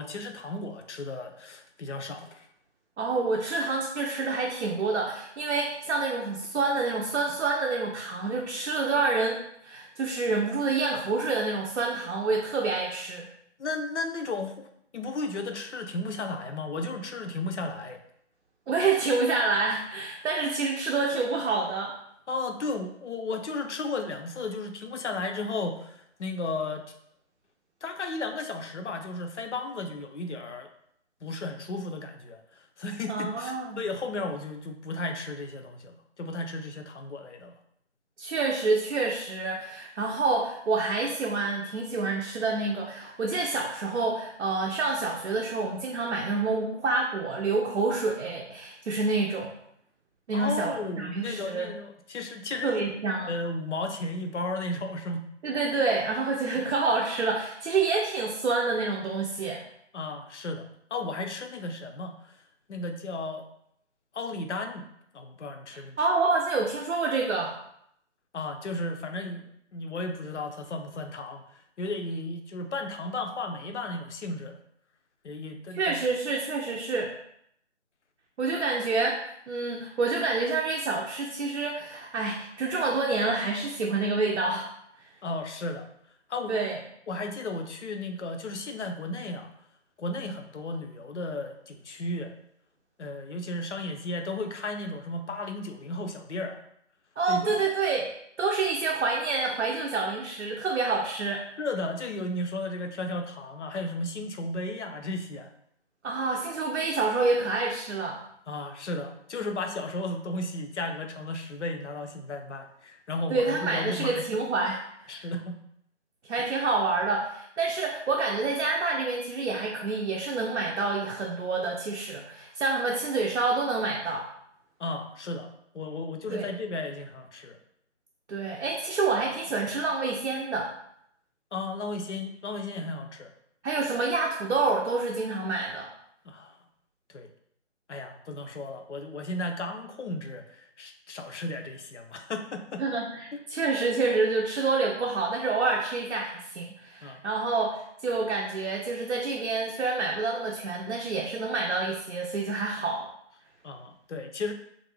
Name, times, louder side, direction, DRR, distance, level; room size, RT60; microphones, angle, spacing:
voice 1, 0.0-2.5 13.6-14.7 14.9-18.0 22.3-26.8 27.8-30.7 31.2-37.5 50.3-52.8 53.3-55.3 59.9-62.4 62.7-63.5 64.1-64.8 65.1-66.0 68.3-71.4 71.8-74.6 75.2-76.0 85.2-85.9 86.3-86.5 87.1-89.5 90.0-92.3 93.0-96.6 97.3-97.6 101.6-105.5 108.5-114.3 115.1-115.6 124.8-127.6 131.5-133.3 136.3-136.5 137.1-137.3 137.9-142.8 143.3-143.4 147.0-147.2 153.6-154.5, left 2 dB, 70° left, 6 dB, 0.5 m, -34 dB
voice 2, 3.0-13.3 18.7-22.0 33.1-33.8 38.2-49.5 50.3-51.7 52.6-53.3 55.4-59.6 66.0-67.6 75.7-77.1 78.4-84.7 86.5-86.8 97.2-98.1 98.4-101.5 106.0-108.2 113.3-115.3 116.3-124.3 126.3-126.5 128.3-130.7 133.6-135.9 142.8-153.1, right 3 dB, 70° right, -1 dB, 0.5 m, -28 dB
2.5 x 2.1 x 3.1 m, 0.72 s
figure-of-eight pair, 165°, 36 cm